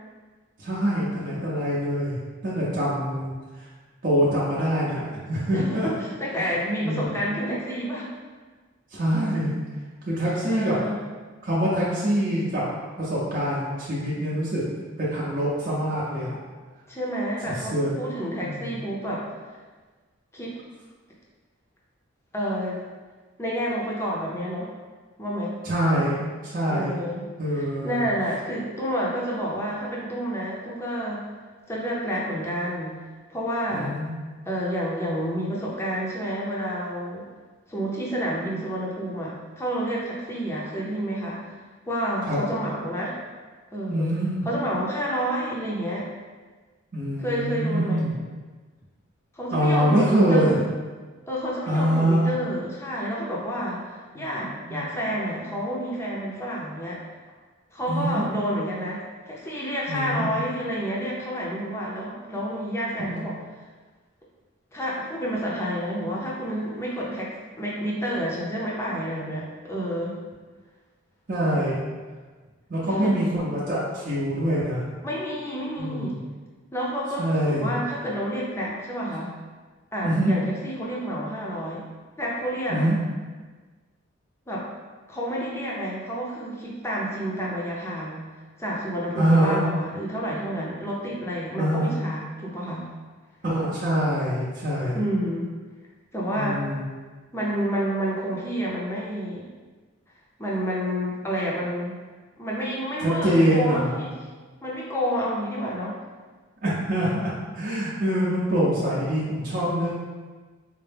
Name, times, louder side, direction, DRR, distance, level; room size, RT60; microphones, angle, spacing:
voice 1, 0.6-3.3 4.0-5.9 6.4-6.5 6.8-7.1 8.9-9.5 10.1-10.8 11.4-12.6 13.0-14.6 15.0-16.4 17.5-17.9 18.4-18.8 25.6-27.0 27.4-28.1 33.7-34.1 42.3-42.4 43.9-44.4 46.9-48.1 49.5-50.6 51.7-52.3 54.1-54.2 54.7-54.8 57.9-58.3 59.9-60.3 63.0-63.2 71.3-71.8 72.7-74.8 75.8-76.2 77.2-77.7 80.0-80.3 82.7-83.0 89.2-89.6 91.6-91.9 93.4-95.0 96.3-96.9 103.0-104.0 106.6-109.9, equal, 40° right, -8 dB, 0.6 m, -24 dB
voice 2, 5.5-8.1 10.4-11.0 16.9-19.3 20.3-20.6 22.3-22.8 23.4-24.7 25.2-25.5 26.7-31.3 31.7-33.0 33.3-34.0 34.5-37.3 37.7-41.6 41.9-43.2 43.7-44.1 44.4-46.1 47.2-48.1 49.3-50.7 51.3-57.0 57.7-63.4 64.7-70.2 72.9-73.1 75.0-76.2 76.7-79.3 79.9-81.8 82.2-82.9 84.5-84.7 85.1-88.3 88.6-92.9 94.8-95.5 96.1-96.7 97.3-99.5 100.4-102.0 102.4-104.1 104.6-106.0, equal, 10° left, -5 dB, 0.6 m, -29 dB
4.5 x 2.1 x 3.3 m, 1.4 s
head